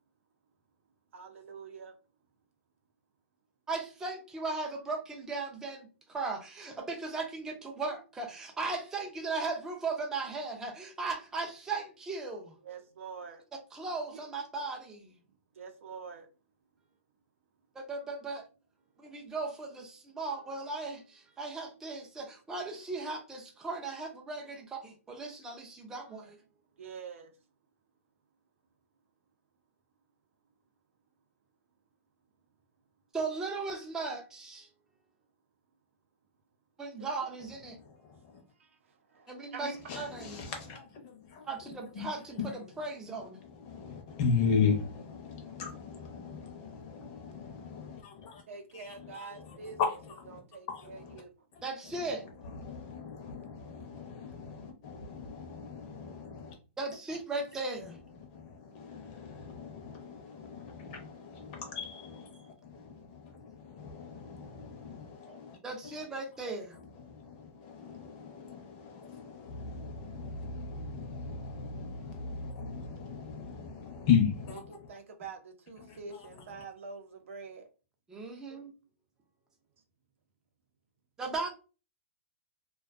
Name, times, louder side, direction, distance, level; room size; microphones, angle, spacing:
voice 1, 1.1-1.9 12.6-13.4 14.1-14.2 15.3-16.3 26.8-27.3 37.0-37.1 38.6-39.8 48.5-49.8 50.3-51.3 61.6-61.7 65.2-65.4 66.1-66.2 72.4-72.5 74.5-77.7 78.5-78.6, right 5 dB, 75° right, 0.5 m, -46 dB
voice 2, 3.7-12.5 13.7-15.1 17.7-18.4 19.0-26.4 33.1-34.7 36.8-37.8 39.3-40.4 41.4-43.4 51.6-52.2 56.8-58.0 65.6-66.8 78.1-78.7 81.2-81.5, right 3 dB, 10° right, 0.4 m, -37 dB
voice 3, 37.7-38.4 39.9-42.0 42.3-42.8 43.1-48.4 48.7-50.4 50.7-51.2 51.5-51.6 51.9-56.5 57.8-65.6 65.8-66.0 66.7-74.9 75.9-76.3, left 6 dB, 35° left, 0.6 m, -36 dB
2.4 x 2.2 x 2.3 m
hypercardioid pair, 160°, 7 cm